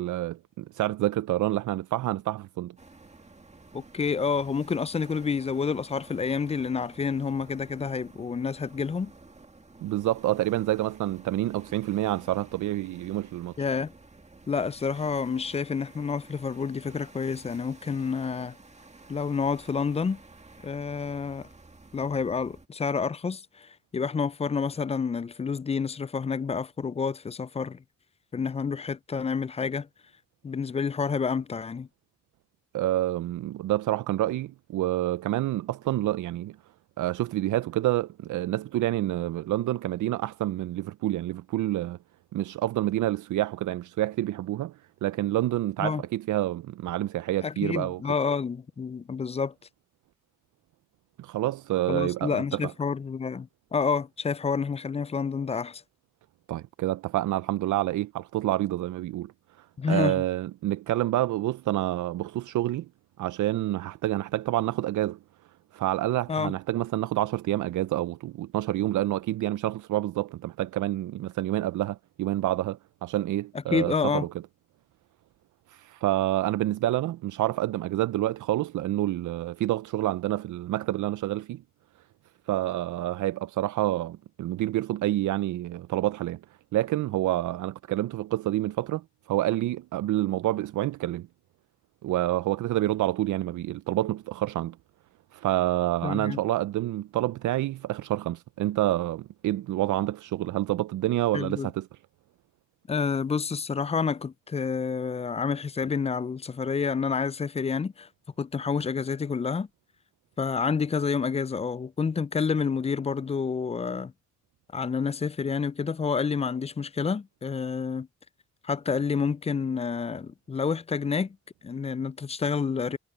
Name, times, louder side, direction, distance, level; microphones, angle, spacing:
voice 1, 0.0-2.8 9.8-13.5 32.7-36.6 37.0-42.0 42.3-44.7 45.0-48.0 51.2-52.6 56.5-59.3 59.6-62.9 63.2-65.2 65.7-74.3 75.7-81.6 82.5-86.4 86.7-91.3 92.0-94.8 95.3-101.9, right 15 dB, 80° right, 0.5 m, -28 dB
sound 1, 2.8-22.7, right 3 dB, 20° right, 1.9 m, -52 dB
voice 2, 3.7-9.1 13.6-13.9 14.5-18.6 19.1-20.2 20.6-21.5 21.9-27.8 28.3-29.9 30.4-31.9 45.8-46.0 47.4-49.5 51.9-55.8 59.8-60.2 66.3-66.5 73.7-74.3 96.0-96.4 101.3-101.7 102.9-108.1 108.4-109.7 110.4-114.1 114.7-118.1 118.6-121.4 121.6-123.0, left 5 dB, 20° left, 0.3 m, -29 dB
cardioid pair, 65°, 30 cm